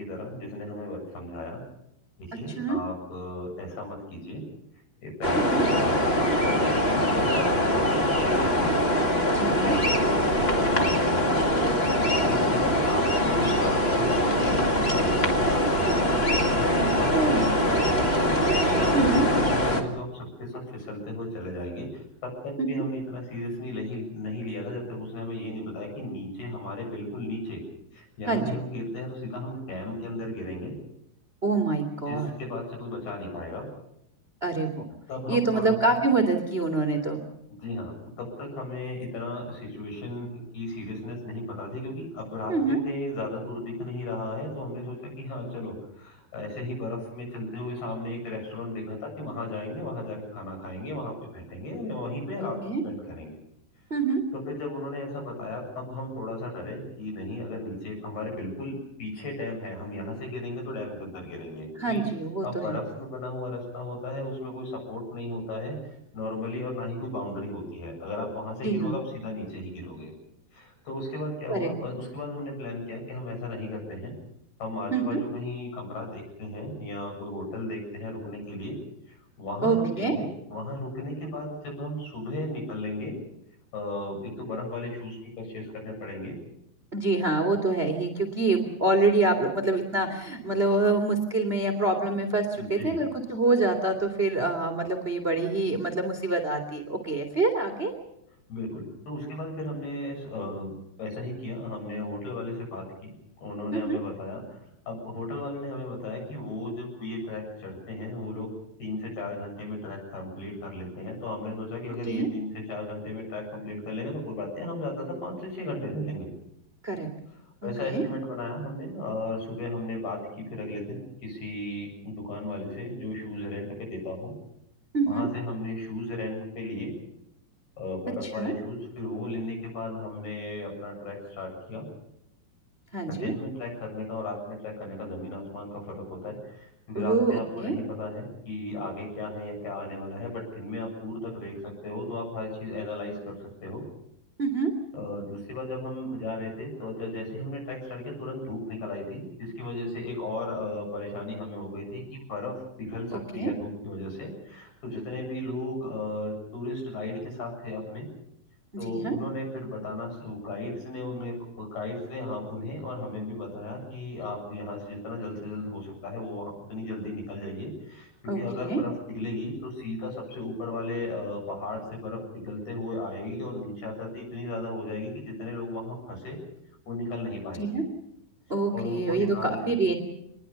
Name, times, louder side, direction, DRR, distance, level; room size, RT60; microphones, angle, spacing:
voice 1, 0.0-1.6 2.2-4.4 5.0-5.9 6.2-8.7 9.6-10.0 10.3-11.4 12.0-16.0 16.5-18.1 18.6-27.6 27.9-30.7 32.1-33.7 35.1-35.8 37.6-52.6 52.8-53.3 54.5-58.7 59.0-62.0 62.4-70.1 70.5-74.2 74.6-78.8 79.1-83.2 83.7-86.4 92.6-93.0 98.5-104.6 104.9-108.5 108.8-116.3 117.6-120.2 120.5-124.4 125.1-126.9 127.8-131.9 133.1-143.8 144.9-158.1 158.8-176.4 176.9-177.8 178.7-179.6, left 2 dB, 60° left, 1 dB, 9.7 m, -35 dB
sound 1, 5.2-19.8, equal, 40° left, 0.8 m, -23 dB
voice 2, 5.3-5.6 9.3-9.7 16.8-17.5 18.9-19.2 22.6-22.8 28.3-28.6 31.4-32.3 34.4-34.9 35.3-37.2 42.5-42.8 52.4-52.8 53.9-54.2 61.8-62.8 68.6-68.9 71.5-71.7 74.9-75.2 79.6-80.1 86.9-97.9 103.7-104.0 112.1-112.3 116.8-117.1 117.6-118.0 124.9-125.3 128.2-128.5 132.9-133.3 136.9-137.7 144.4-144.7 153.1-153.5 158.7-159.1 168.3-168.8 177.6-177.8 178.5-179.9, right 3 dB, 25° right, 6 dB, 1.5 m, -26 dB
25.5 x 21.0 x 7.0 m, 0.79 s
omnidirectional pair, 5.2 m